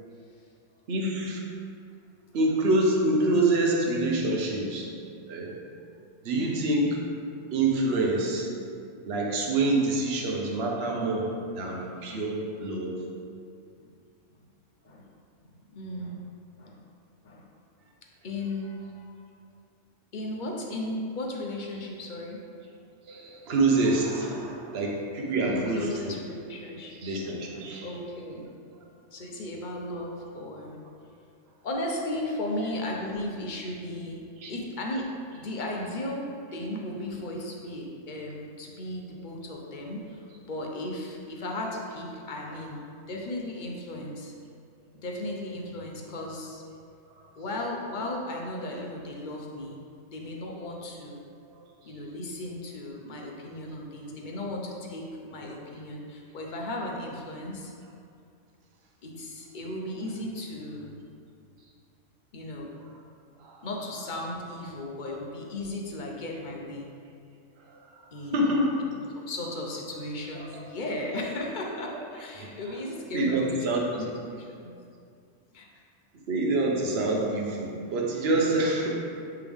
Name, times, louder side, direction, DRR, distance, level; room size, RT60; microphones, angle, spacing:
voice 1, 0.9-1.4 2.3-4.9 5.3-5.6 6.2-7.1 7.5-8.6 9.0-13.1 23.1-26.1 27.0-27.9 28.7-28.8 30.8-31.0 32.6-32.7 34.4-34.5 42.5-42.6 47.0-47.1 51.5-51.9 63.4-63.7 65.0-65.2 67.6-68.0 68.3-68.8 70.3-70.6 71.9-72.0 72.4-72.8 73.1-74.1 76.3-79.0, right 2 dB, 55° right, -1 dB, 1.0 m, -27 dB
voice 2, 15.7-16.2 16.6-16.8 17.2-17.5 18.2-19.1 20.1-22.4 24.6-24.7 25.4-27.0 27.8-28.5 29.1-30.8 31.6-34.2 34.5-35.1 35.3-44.3 44.9-46.6 47.4-49.8 50.1-51.3 51.8-57.7 59.0-60.9 62.3-62.7 63.6-66.9 68.1-68.5 69.1-73.6 74.5-74.7 75.5-75.7, left 1 dB, 45° left, -1 dB, 0.8 m, -35 dB
8.0 x 3.4 x 3.5 m, 2.4 s
omnidirectional pair, 1.3 m